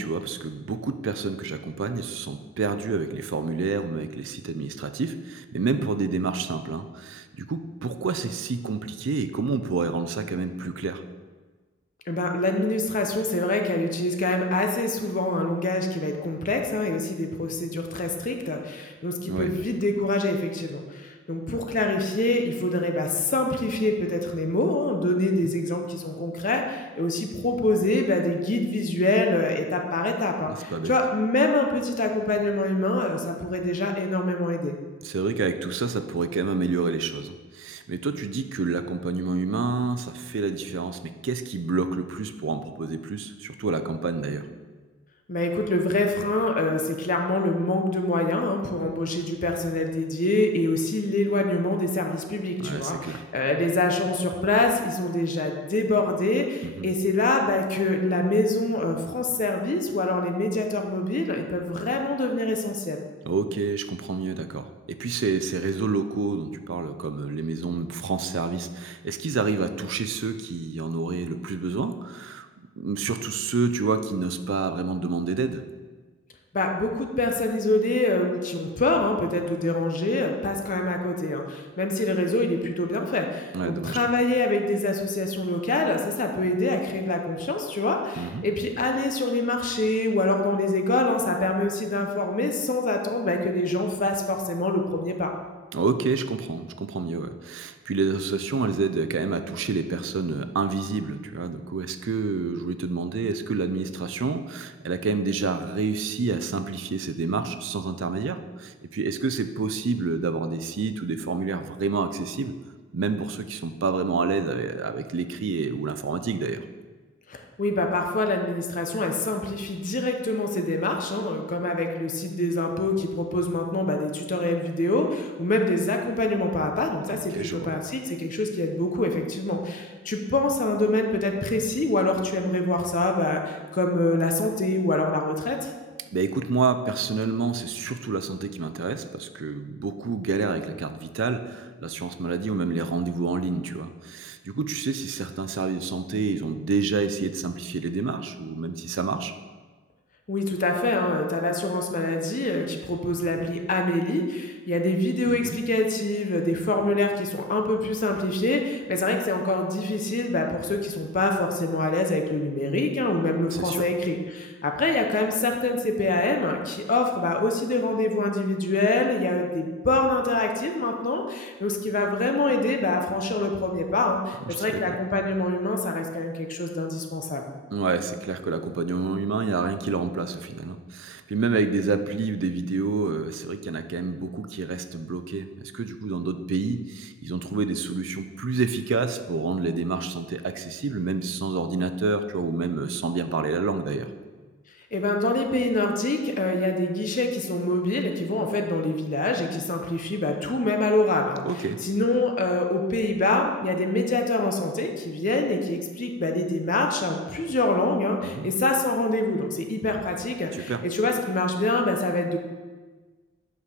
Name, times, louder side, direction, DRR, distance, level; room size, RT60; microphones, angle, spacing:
voice 1, 0.0-11.0 19.3-19.5 25.4-25.5 30.5-30.9 35.0-44.5 52.6-53.2 56.6-56.9 63.3-72.5 72.8-75.6 83.5-84.0 88.2-88.5 95.7-112.5 112.9-116.6 127.1-127.7 136.1-149.3 155.3-155.6 163.6-163.9 174.5-175.0 177.7-194.1 201.4-201.8 208.2-208.5 210.5-210.8, right 4 dB, 70° right, 11 dB, 0.5 m, -28 dB
voice 2, 12.1-34.7 45.3-63.0 76.5-95.3 117.3-135.7 150.3-177.4 194.9-201.4 201.8-212.4, left 2 dB, 45° left, 5 dB, 0.8 m, -25 dB
5.7 x 4.8 x 6.5 m, 1.3 s
head